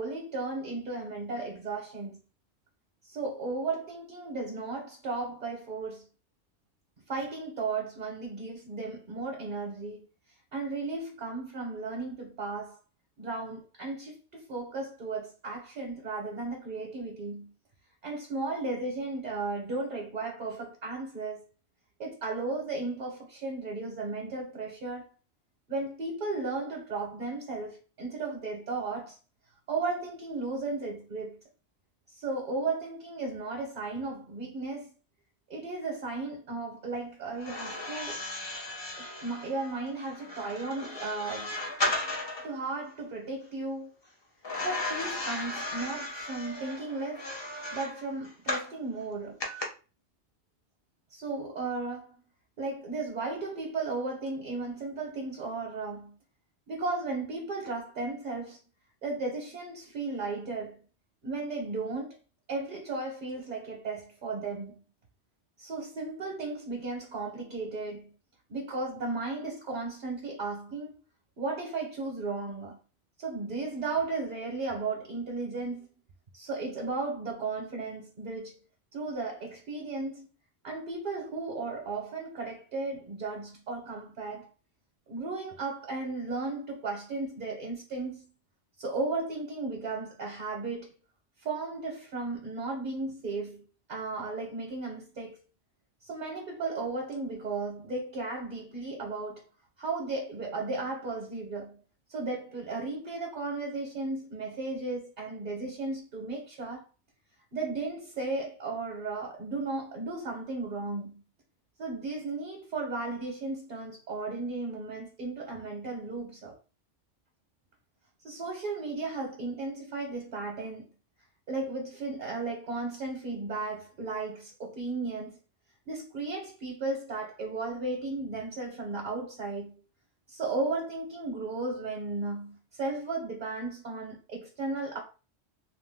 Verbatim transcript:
slowly turned into a mental exhaustion. So, overthinking does not stop by force. Fighting thoughts only gives them more energy, and relief comes from learning to pass, drown, and shift focus towards actions rather than the creativity. And small decisions uh, don't require perfect answers. It allows the imperfection, reduce the mental pressure. When people learn to drop themselves instead of their thoughts, overthinking loosens its grip. So overthinking is not a sign of weakness. It is a sign of like uh, you have to, mi- your mind has to try on uh, too hard to protect you. That peace comes not from thinking less, but from trusting more. So, uh, like this, why do people overthink even simple things? Or uh, because when people trust themselves, the decisions feel lighter. When they don't, every choice feels like a test for them. So simple things becomes complicated because the mind is constantly asking, what if I choose wrong? So this doubt is rarely about intelligence. So it's about the confidence built through the experience, and people who are often corrected, judged or compared growing up and learn to question their instincts. So overthinking becomes a habit formed from not being safe, uh, like making a mistakes. So many people overthink because they care deeply about how they uh, they are perceived. So they p- uh, replay the conversations, messages, and decisions to make sure they didn't say or uh, do not do something wrong. So this need for validations turns ordinary moments into a mental loop. So, so social media has intensified this pattern, like with fin- uh, like constant feedbacks, likes, opinions. This creates people start evaluating themselves from the outside. So overthinking grows when uh, self-worth depends on external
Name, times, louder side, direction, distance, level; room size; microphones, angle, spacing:
voice 1, 0.0-2.2 3.0-6.1 7.1-10.1 10.5-12.8 13.2-17.5 18.0-21.4 22.0-25.1 25.7-29.2 29.7-31.4 32.1-34.9 35.5-38.2 39.0-41.5 42.4-43.9 44.6-47.3 47.7-49.4 51.1-52.1 52.6-56.2 56.7-58.6 59.0-60.8 61.2-62.1 62.5-64.8 65.6-68.1 68.5-70.9 71.4-72.8 73.2-75.9 76.3-78.6 78.9-80.3 80.6-84.5 85.1-88.3 88.8-90.9 91.4-95.4 96.0-99.4 99.8-101.8 102.1-106.8 107.5-111.2 111.8-116.6 118.2-120.9 121.5-125.4 125.9-129.8 130.3-135.0, right 3 dB, 50° right, 0.9 m, -35 dB
sound 1, 37.4-42.5 44.4-48.7 49.4-49.6, left 2 dB, 35° left, 0.5 m, -35 dB
2.4 x 2.1 x 3.4 m
omnidirectional pair, 1.1 m